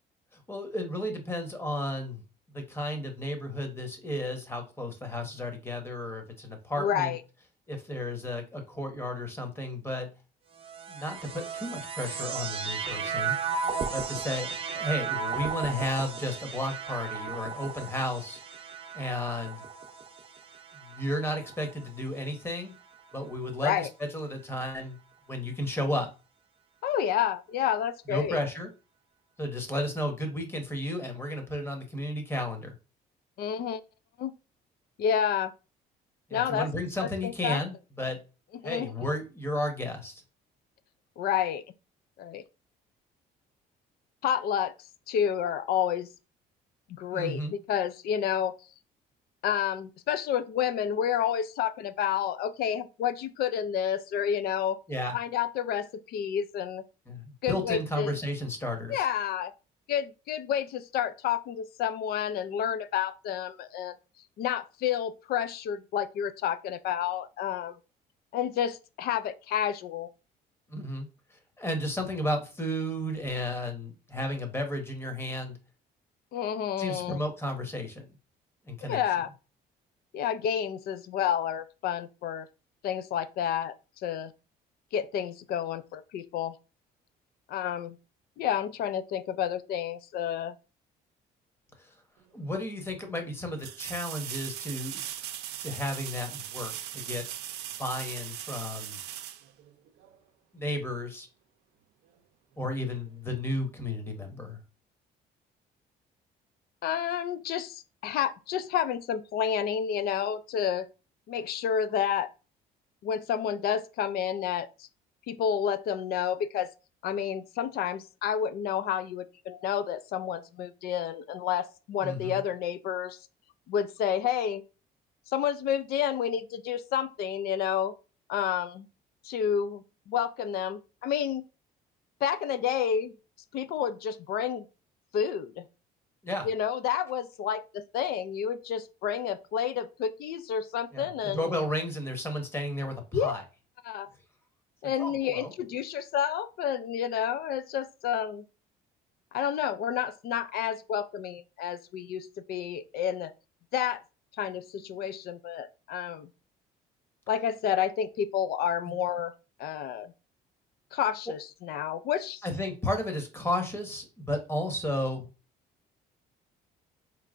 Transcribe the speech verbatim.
Well, it really depends on the kind of neighborhood this is, how close the houses are together, or if it's an Right. apartment, if there's a a courtyard or something, but not to put too much pressure on the new person, but to say, "Hey, we wanna have just a block party or an open house, and you're not expected to do anything, but we would like to Right. schedule at a time when you can show up. Oh, yeah. Yeah, that's No great. pressure. So just let us know a good weekend for you, and we're gonna put it on the community calendar. Mhm. Yeah. And if No, you wanna that's bring that's something, you can, fantastic. but hey, Mhm. we're you're our guest. Right. Right. Potlucks too are always great Mhm. because, you know, um, especially with women, we're always talking about, okay, what'd you put in this? Or, you know, Yeah. find out the recipes and Yeah. good way Built-in to, conversation starters. yeah, good, good way to start talking to someone and learn about them and not feel pressured like you were talking about. Um, and just have it casual. Mhm. And just something about food and having a beverage in your hand seems to hmm promote conversation and Yeah. connection. Yeah. Games as well are fun for things like that to get things going for people. Um, yeah, I'm trying to think of other things. Uh, What do you think might be some of the challenges to to having that work, to get buy-in from neighbors or even the new community member? um, just ha- just having some planning, you know, to make sure that when someone does come in, that people will let them know. Because I mean, sometimes I wouldn't know how you would even know that someone's moved in unless one of the Mhm. other neighbors would say, "Hey, someone's moved in. We need to do something," you know, um, to welcome them. I mean, back in the day, people would just bring food. Yeah, You know, that was like the thing. You would just bring a plate of cookies or yeah. something, The and doorbell rings and there's someone standing there with a pie. yeah, It's like, and "Oh, you hello." introduce yourself, and you know, it's just um, I don't know. We're not not as welcoming as we used to be in that kind of situation, but um, like I said, I think people are more uh, Well, cautious now, which I think part of it is cautious, but also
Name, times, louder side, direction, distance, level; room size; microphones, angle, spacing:
voice 1, 0.3-2.2 2.5-7.1 7.7-10.1 10.9-13.4 13.9-18.4 18.9-19.6 20.7-22.7 23.1-23.9 24.1-25.0 25.3-26.1 28.1-28.7 29.4-32.7 36.3-38.2 38.6-40.2 47.1-47.5 54.9-55.1 57.1-59.1 70.7-71.1 71.6-75.6 76.8-78.1 78.7-79.0 92.3-95.0 95.6-97.3 97.8-99.0 100.5-101.3 102.6-104.6 122.0-122.4 136.2-136.5 140.9-143.4 145.0-145.5 158.9-159.0 162.4-165.3, left 1 dB, 15° left, 1.0 m, -33 dB
voice 2, 6.8-7.2 23.6-23.9 26.8-28.4 33.4-33.8 34.2-34.3 35.0-35.5 36.3-36.7 37.0-37.6 38.6-38.9 41.2-41.6 42.2-42.4 44.2-44.7 45.1-46.1 46.9-48.6 49.4-54.8 55.1-56.8 57.4-58.2 58.9-59.5 59.9-64.0 64.4-67.8 68.3-70.1 76.3-77.2 78.8-79.3 80.1-82.5 82.8-84.3 84.9-86.6 87.5-88.0 88.4-90.6 106.8-110.9 111.3-112.3 113.0-114.9 115.3-116.7 117.0-123.2 123.7-124.6 125.3-127.9 128.3-128.9 129.2-131.4 132.2-133.1 133.5-134.7 135.1-135.7 136.4-141.6 143.1-143.4 143.8-144.1 144.8-148.4 149.3-153.3 153.7-154.0 154.4-156.3 157.3-159.3 159.6-160.1 160.9-162.4, left 9 dB, 65° left, 0.4 m, -30 dB
sound 1, 10.6-22.1 22.8-23.6, right 6 dB, 35° right, 0.7 m, -35 dB
sound 2, 92.2-92.3 93.6-100.2 103.1-103.2, right 12 dB, 80° right, 0.5 m, -39 dB
4.4 x 3.1 x 2.5 m
cardioid pair, 110°, 17 cm